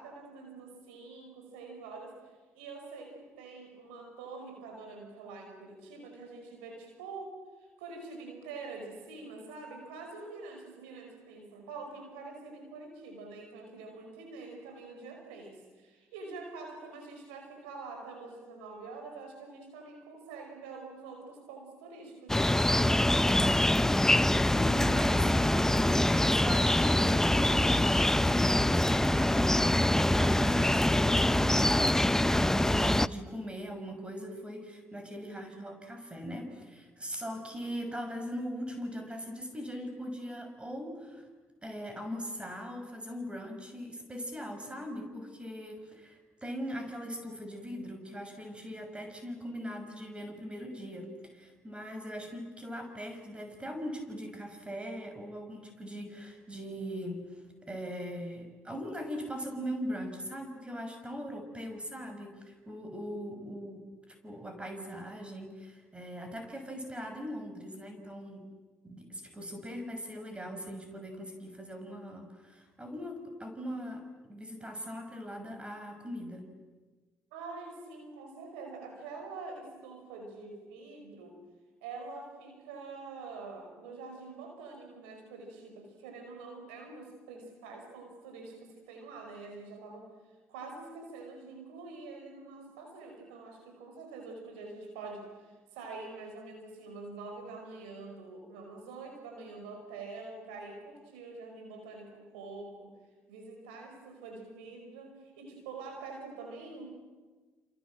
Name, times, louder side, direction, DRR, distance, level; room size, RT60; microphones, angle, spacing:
voice 1, 0.0-2.2 2.5-23.7 77.3-81.4 81.8-90.1 90.5-102.9 103.3-106.9, right 3 dB, 90° right, 4 dB, 5.4 m, -45 dB
sound 1, 22.3-33.1, left 1 dB, 10° left, 0.8 m, -25 dB
voice 2, 24.5-28.7 29.2-29.8 30.2-41.3 41.6-68.5 68.8-76.5, equal, 20° right, 6 dB, 6.2 m, -40 dB
28.0 x 28.0 x 7.6 m, 1.3 s
hypercardioid pair, 50°, 6 cm